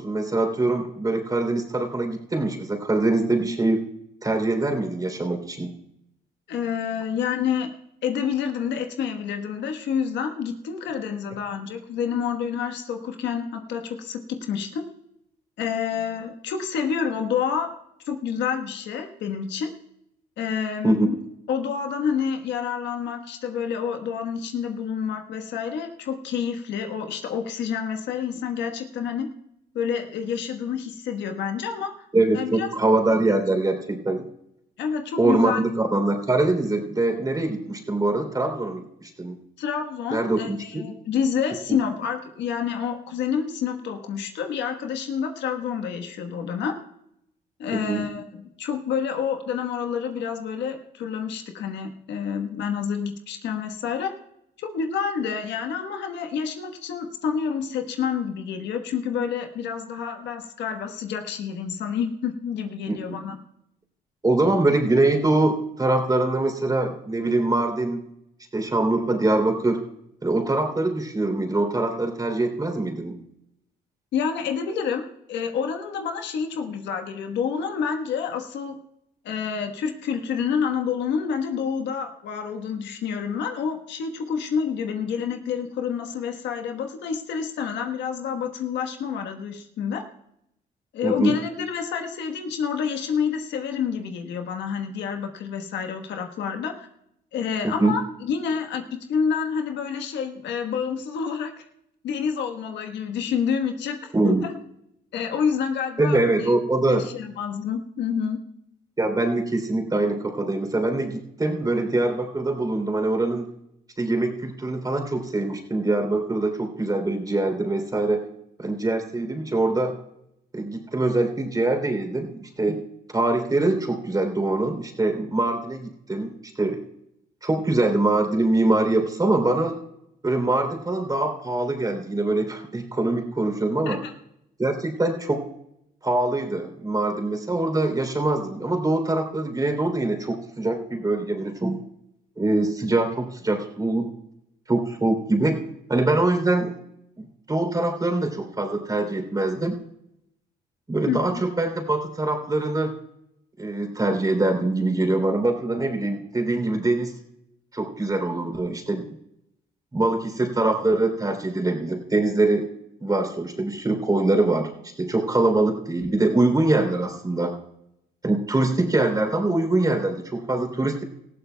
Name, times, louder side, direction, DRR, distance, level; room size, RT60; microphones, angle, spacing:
voice 1, 0.0-3.8 4.2-5.7 20.8-21.1 32.1-34.2 35.2-39.3 40.1-40.6 47.7-48.1 62.9-63.0 64.2-68.0 68.5-69.8 70.2-73.2 91.0-91.4 97.6-98.0 104.1-104.4 106.0-107.1 109.0-113.5 114.0-118.2 118.6-119.9 120.5-122.8 123.1-126.8 127.4-129.8 130.2-134.0 134.6-135.4 136.0-141.8 142.4-144.1 144.7-145.6 145.9-146.8 147.2-149.7 150.9-152.9 153.6-157.1 157.7-159.1 159.9-162.7 163.0-164.7 165.0-167.5 168.2-171.0, right 2 dB, 20° right, 4 dB, 3.3 m, -23 dB
voice 2, 6.5-7.7 8.0-14.8 15.6-17.7 18.0-19.7 20.4-21.1 21.5-29.3 29.7-32.1 32.3-32.7 34.8-35.6 39.6-46.8 47.6-54.1 54.6-63.4 74.1-78.8 79.2-90.0 90.9-96.9 97.3-101.6 102.0-104.6 105.1-106.5 106.8-108.4 133.8-134.1 151.1-151.4, left 7 dB, 80° left, 4 dB, 1.3 m, -28 dB
19.0 x 14.5 x 2.3 m, 0.78 s
cardioid pair, 80°, 18 cm